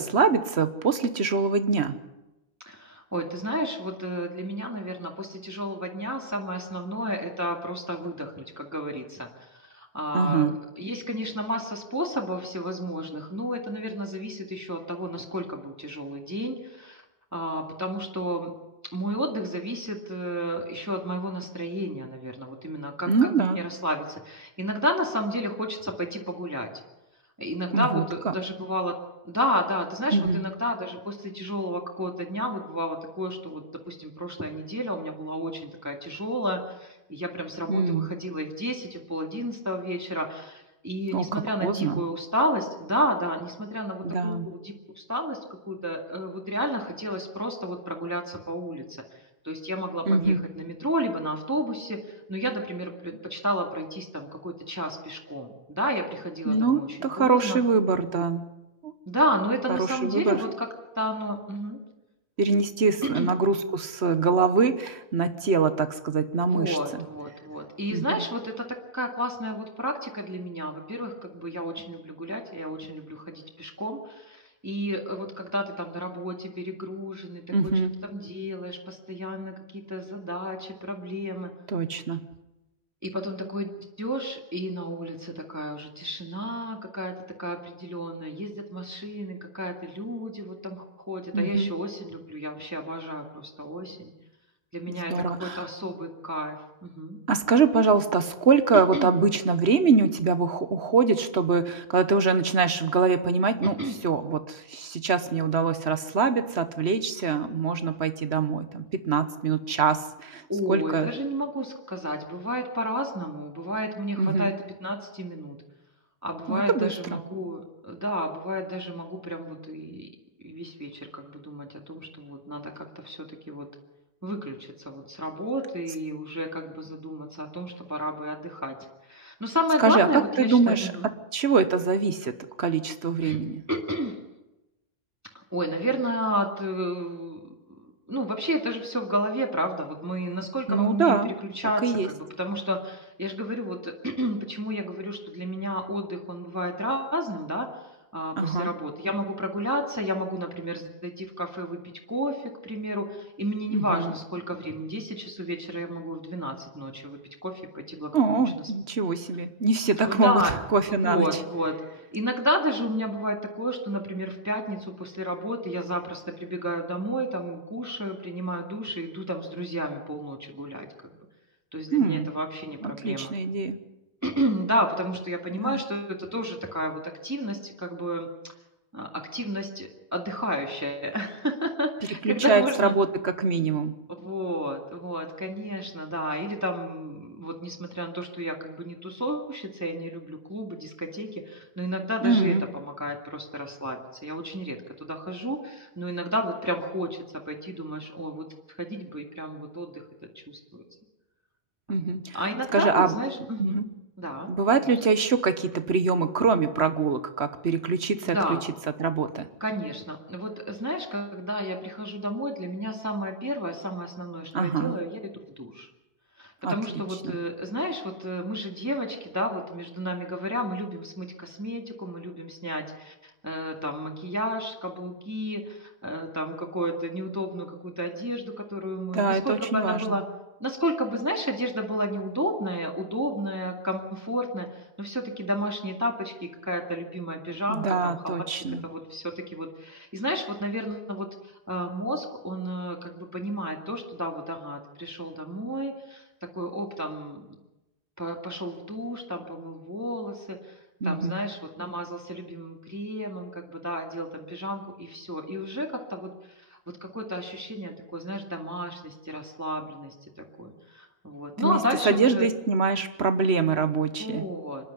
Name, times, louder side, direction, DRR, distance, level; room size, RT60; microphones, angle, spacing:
voice 1, 0.0-2.0 10.1-10.5 23.1-23.6 27.7-28.3 30.1-30.4 37.7-38.1 41.1-41.3 41.6-42.0 44.0-44.5 50.1-50.4 56.4-58.4 58.8-58.9 59.7-60.4 62.4-67.0 67.9-68.2 77.5-77.9 81.7-82.2 91.3-91.7 94.9-95.6 97.3-103.8 104.0-110.4 110.7-111.1 114.2-114.5 116.5-117.2 129.8-130.1 130.4-130.9 131.3-132.3 132.6-133.6 140.7-141.3 141.8-142.1 148.4-148.7 153.7-154.1 158.1-160.4 160.7-161.3 171.9-172.3 172.8-173.8 175.6-175.8 182.2-183.9 192.2-192.6 201.9-202.4 202.7-203.1 203.6-203.9 204.5-208.6 209.0-209.5 214.5-215.0 216.6-217.4 229.1-230.2 237.7-238.8 251.0-251.4 261.6-261.8 262.0-264.4, right 4 dB, 85° right, 11 dB, 1.5 m, -24 dB
voice 2, 2.7-10.5 10.8-17.0 17.3-18.5 18.9-26.7 27.4-28.9 29.2-45.4 45.7-48.8 49.4-57.6 59.1-60.7 61.0-61.8 63.1-63.3 66.5-68.6 68.9-77.7 78.0-81.5 83.0-87.1 87.4-94.1 94.7-97.2 98.9-99.1 103.8-103.9 110.5-114.5 114.8-115.6 116.2-120.1 120.4-123.2 123.5-123.7 124.2-128.8 129.1-131.1 133.2-133.4 133.7-134.1 135.5-137.4 137.7-137.8 138.1-147.7 148.1-158.4 160.0-160.5 160.9-161.8 162.1-170.9 171.7-173.3 174.2-178.3 178.9-182.9 184.2-198.5 198.8-200.0 200.5-200.8 201.9-203.8 204.2-204.9 208.3-208.6 209.6-215.2 215.6-215.9 216.4-230.2 230.6-236.3 236.6-241.3 241.7-246.2 246.5-247.6 248.2-250.6 251.0-256.3 256.7-260.1 260.6-262.5 264.2-264.9, equal, 15° right, 1 dB, 2.2 m, -31 dB
25.5 x 11.0 x 9.6 m, 0.97 s
omnidirectional pair, 1.1 m